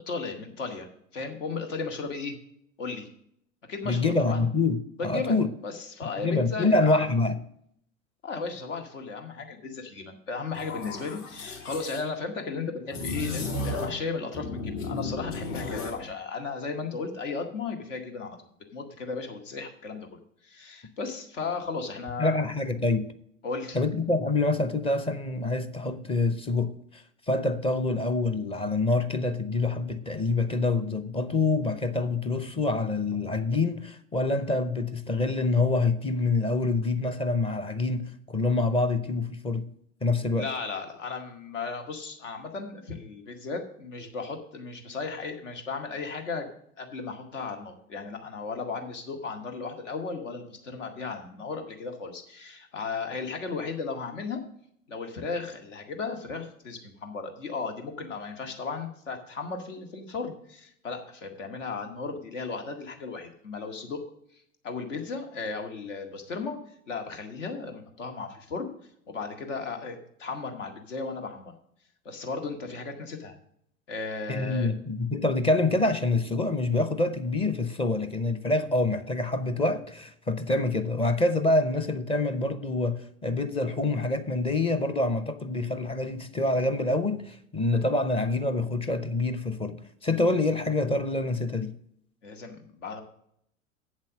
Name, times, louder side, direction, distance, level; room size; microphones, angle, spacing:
voice 1, 0.1-2.3 2.8-3.1 3.7-4.4 5.0-7.0 8.2-18.4 18.7-22.4 23.4-23.8 40.4-54.4 54.9-64.0 64.6-66.6 66.9-68.7 69.1-71.6 72.1-73.4 73.9-74.7 92.2-93.0, left 4 dB, 65° left, 2.0 m, -35 dB
voice 2, 3.8-5.5 6.2-7.4 22.2-23.1 23.7-39.7 40.0-40.5 74.3-91.7, left 2 dB, 15° left, 0.7 m, -26 dB
sound 1, 10.5-12.0 12.9-14.0 14.3-16.0, left 3 dB, 50° left, 2.4 m, -34 dB
8.1 x 7.4 x 6.3 m
figure-of-eight pair, 90°, 40 cm